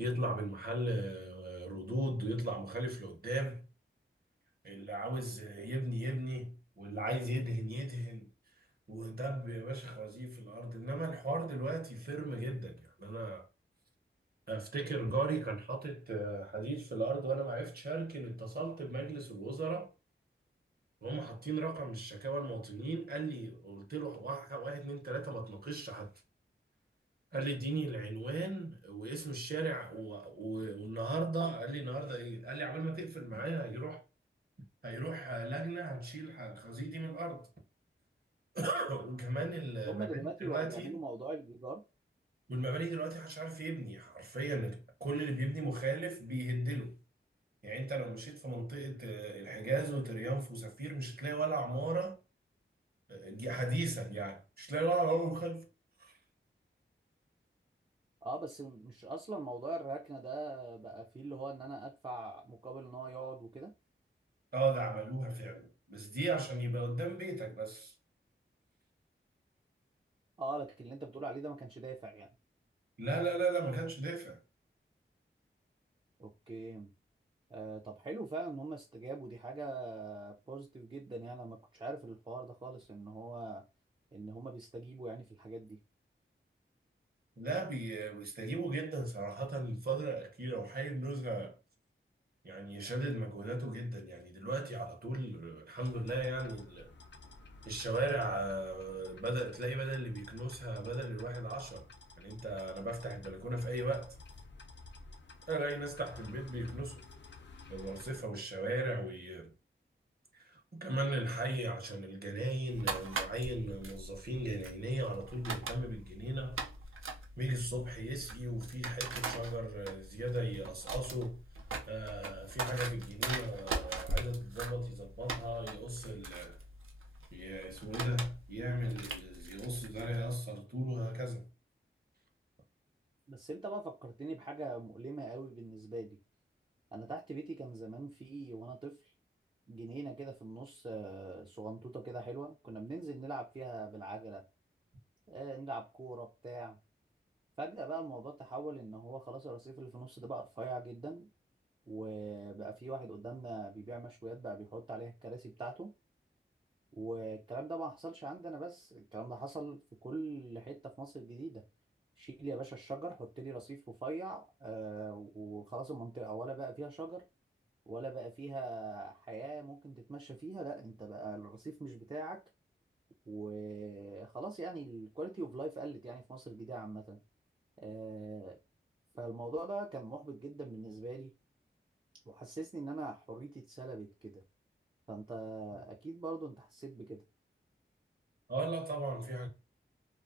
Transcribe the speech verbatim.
يطلع بالمحل آه، ردود ويطلع مخالف لقدام. اللي عاوز يبني يبني، واللي عايز يدهن يدهن، ودب يا باشا خوازيق في الارض. انما الحوار دلوقتي فيرم جدا. يعني انا افتكر جاري كان حاطط آه، حديد في الارض وانا ما عرفتش اركن، اتصلت بمجلس الوزراء وهم حاطين رقم الشكاوى المواطنين. قال لي، قلت له واحد واحد اتنين تلاته ما تناقشش حد. قال لي اديني العنوان واسم الشارع و... و... والنهارده. قال لي النهارده ايه؟ قال لي عبال ما تقفل معايا هيروح هيروح لجنه هتشيل الخزي دي من الارض. وكمان هم المباني دلوقتي بقوا فاهمين دلوقتي موضوع الإيجار. والمباني دلوقتي محدش عارف يبني حرفيا. كل اللي بيبني مخالف بيهدله. يعني انت لو مشيت في منطقه آه، الحجاز وتريانف وسفير مش هتلاقي ولا عماره آه، حديثا. يعني مش هتلاقي ولا عماره مخالفه. اه بس مش اصلا موضوع الركنه ده بقى فيه اللي هو ان انا ادفع مقابل ان هو يقعد وكده. اه ده عملوها فعلا، بس دي عشان يبقى قدام بيتك بس. اه لكن اللي انت بتقول عليه ده ما كانش دافع يعني. لا لا لا لا، ما كانش دافع. اوكي. آه طب حلو فعلا ان هم استجابوا، دي حاجه بوزيتيف جدا يعني. انا ما كنتش عارف الحوار ده خالص ان هو ان هم بيستجيبوا يعني في الحاجات دي. لا بي- بيستجيبوا جدا صراحة الفترة الأخيرة، وحي النزهة يعني شدد مجهوداته جدا. يعني دلوقتي على طول الحمد لله يعني ال- الشوارع آه، بدأ تلاقي بدل اللي بيكنسها بدل الواحد عشرة. يعني انت انا بفتح البلكونة في أي وقت الاقي ناس تحت البيت بيكنسوا الأرصفة والشوارع وي... وكمان الحي عشان الجناين معين موظفين جناينية على طول بيهتم بالجنينة. بيجي الصبح يسقي، وفي حتة شجر زيادة يقصقصه. آه، في حاجة في الجنينة آه، عايزة تتظبط يظبطها. يقص ال ي- اسمه ايه ده؟ يعمل يقص زرع يقصر طوله وهكذا. بس انت بقى فكرتني بحاجه مؤلمه قوي بالنسبه لي. انا تحت بيتي كان زمان في وانا طفل جنينه كده في النص، آه، صغنطوطه كده حلوه، كنا بننزل نلعب فيها بالعجله، آه، نلعب كوره بتاع. فجأة بقى الموضوع تحول ان هو خلاص الرصيف اللي في النص ده بقى رفيع جدا، وبقى في واحد قدامنا بيبيع مشويات بقى بيحط عليها الكراسي بتاعته. والكلام ده ما حصلش عندنا بس، الكلام ده حصل في كل حتة في مصر الجديدة. شيل يا باشا الشجر، حط لي رصيف رفيع، آه وخلاص المنطقة ولا بقى فيها شجر ولا بقى فيها حياة ممكن تتمشى فيها. لا انت بقى الرصيف مش بتاعك، وخلاص يعني الكواليتي اوف لايف قلت يعني في مصر الجديدة عامة. آه، فالموضوع ده كان محبط جدا بالنسبة لي، وحسسني ان انا حريتي اتسلبت كده. فانت اكيد برضو انت حسيت بكده. اه لا طبعا في حاجة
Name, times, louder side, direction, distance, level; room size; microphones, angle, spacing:
voice 1, 0.0-3.7 4.6-8.3 8.9-13.5 14.5-19.9 21.0-26.1 27.3-34.0 34.8-37.5 38.5-41.0 42.5-47.0 47.6-52.2 53.1-55.7 56.0-56.2 64.5-67.9 73.0-74.4 87.4-91.6 92.4-96.9 97.6-101.9 102.2-104.1 105.5-107.0 107.7-109.5 110.3-116.6 117.4-121.4 121.9-126.6 127.3-131.5 188.5-189.5, right 2 dB, 50° right, 0.7 m, -37 dB
voice 2, 39.9-41.8 58.2-63.7 70.4-72.3 76.2-76.9 77.5-83.6 84.1-85.8 133.3-136.2 136.9-139.1 139.7-144.4 145.3-146.8 147.6-151.3 151.9-155.9 156.9-161.6 162.2-167.2 167.9-172.4 173.3-177.2 177.8-178.6 179.1-181.3 182.3-184.4 185.1-187.2, right 3 dB, 25° right, 0.3 m, -43 dB
sound 1, 95.8-108.2, left 3 dB, 60° left, 0.4 m, -53 dB
sound 2, 112.7-130.3, right 3 dB, 90° right, 0.4 m, -42 dB
2.3 x 2.3 x 2.4 m
wide cardioid pair, 55°, 21 cm